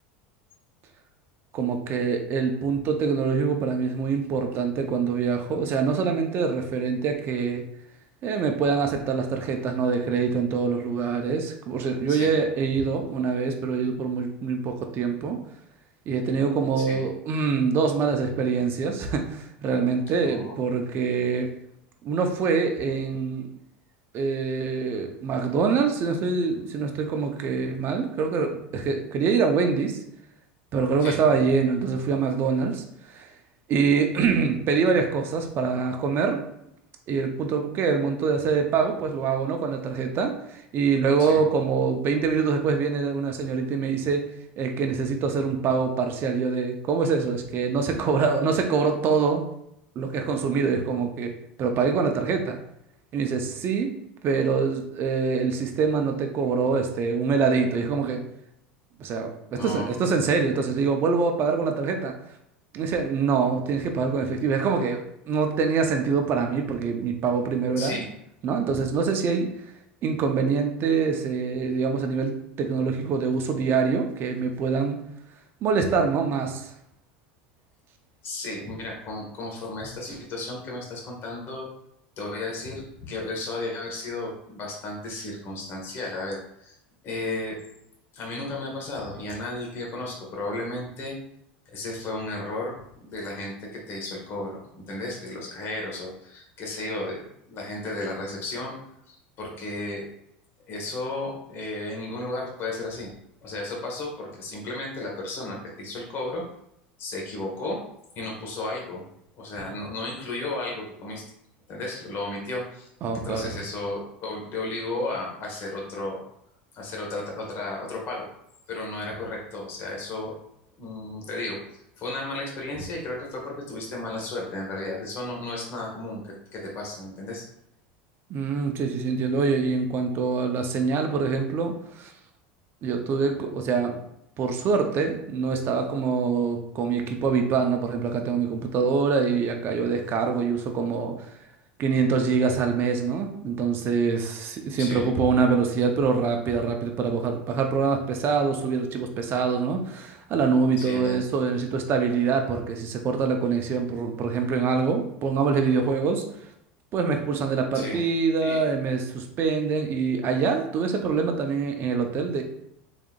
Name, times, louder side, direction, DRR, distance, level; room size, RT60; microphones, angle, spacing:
voice 1, 1.5-7.6 8.2-15.4 16.1-21.5 22.0-23.5 24.1-30.0 30.7-33.3 33.7-36.4 37.1-44.2 44.6-49.4 50.0-51.3 51.6-52.6 53.1-53.9 54.2-58.2 59.0-62.1 62.7-68.0 68.4-69.5 70.0-75.0 75.6-76.7 113.0-113.5 128.3-132.1 132.8-134.0 134.4-141.1 141.8-156.2 156.9-162.4, right 5 dB, 45° right, 4 dB, 0.7 m, -25 dB
voice 2, 20.2-20.5 31.0-31.2 41.2-41.4 59.5-59.9 67.8-68.1 78.2-81.7 82.2-86.7 87.0-87.6 88.1-91.1 91.6-98.7 99.1-100.1 100.7-103.1 103.4-106.4 107.0-107.8 108.1-109.0 109.3-111.2 111.7-116.2 116.7-118.3 118.7-120.3 120.8-127.4 144.8-145.1 150.8-151.2 157.7-158.0 158.4-158.6, left 2 dB, 45° left, -2 dB, 1.4 m, -34 dB
3.9 x 3.5 x 2.4 m, 0.77 s
hypercardioid pair, 95°, 5 cm